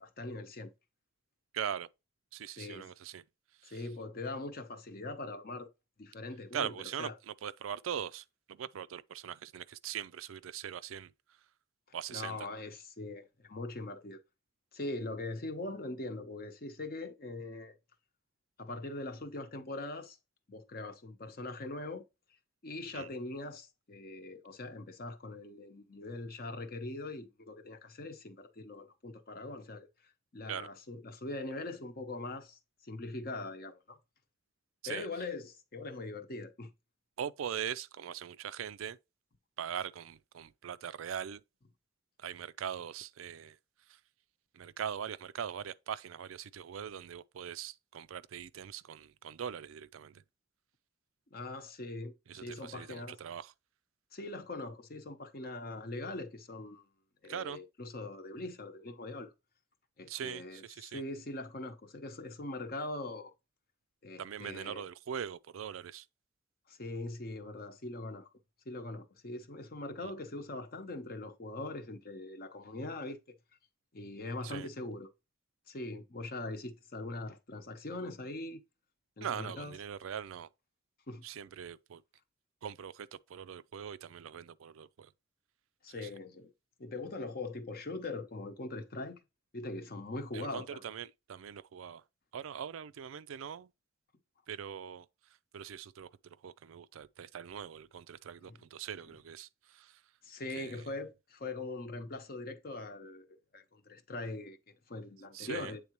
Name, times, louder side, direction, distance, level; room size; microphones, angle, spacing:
voice 1, 0.0-0.7 2.6-2.9 3.7-5.7 6.0-6.7 7.0-7.1 11.9-14.2 14.7-17.7 18.6-20.2 20.5-22.0 22.6-34.0 34.9-36.7 51.3-53.2 54.1-56.8 57.2-59.3 60.0-63.3 64.0-64.8 66.7-68.3 68.7-73.2 73.9-75.1 75.7-78.6 79.2-79.8 81.1-81.2 85.8-86.5 86.8-89.2 89.5-90.8 98.5-98.6 100.2-103.3 103.5-105.8, left 2 dB, 45° left, 0.8 m, -42 dB
voice 2, 1.5-1.9 2.3-3.2 3.6-3.8 6.5-11.1 11.9-12.5 22.9-23.1 30.5-30.7 34.8-35.1 37.2-39.0 39.6-41.4 42.2-43.6 43.9-44.0 44.5-50.2 52.3-53.5 57.3-57.6 60.1-61.0 64.2-66.1 70.0-70.1 74.4-74.7 79.2-80.5 81.2-82.0 82.6-85.1 86.0-86.1 90.3-92.0 92.3-93.7 94.5-95.1 95.5-100.0 100.5-100.9 105.3-105.7, right 8 dB, 85° right, 0.4 m, -41 dB
8.5 x 3.7 x 3.0 m
head